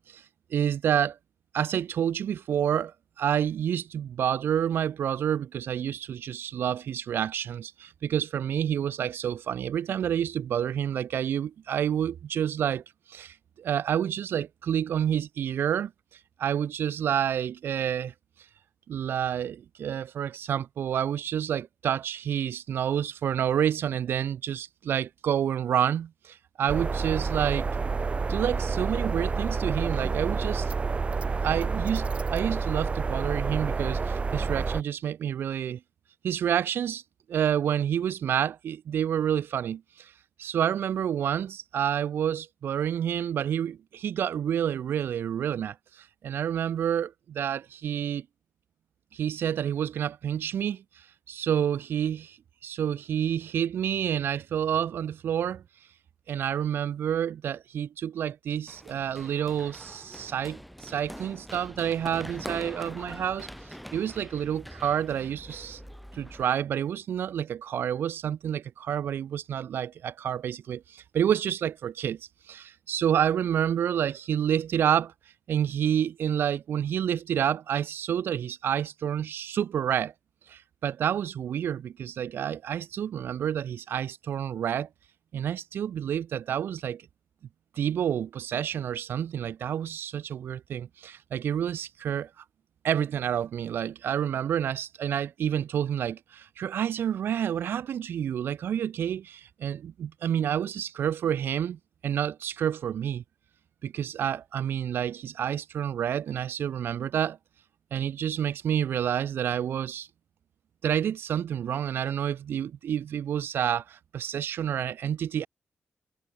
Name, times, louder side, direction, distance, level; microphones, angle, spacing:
voice 1, 0.5-1.2 1.5-15.9 16.4-18.1 18.9-27.7 28.3-30.7 31.4-35.8 36.2-37.0 37.3-40.1 40.4-48.3 49.1-52.4 52.6-55.6 56.3-65.8 66.1-75.1 75.5-80.1 80.5-84.9 85.3-87.1 87.7-92.4 92.8-103.2 103.8-107.4 107.9-110.1 110.8-115.5, right 9 dB, 80° right, 1.1 m, -29 dB
sound 1, 26.7-34.8, right 4 dB, 35° right, 0.9 m, -29 dB
Run, 58.7-66.4, equal, ahead, 5.5 m, -43 dB
wide cardioid pair, 115°, 4 cm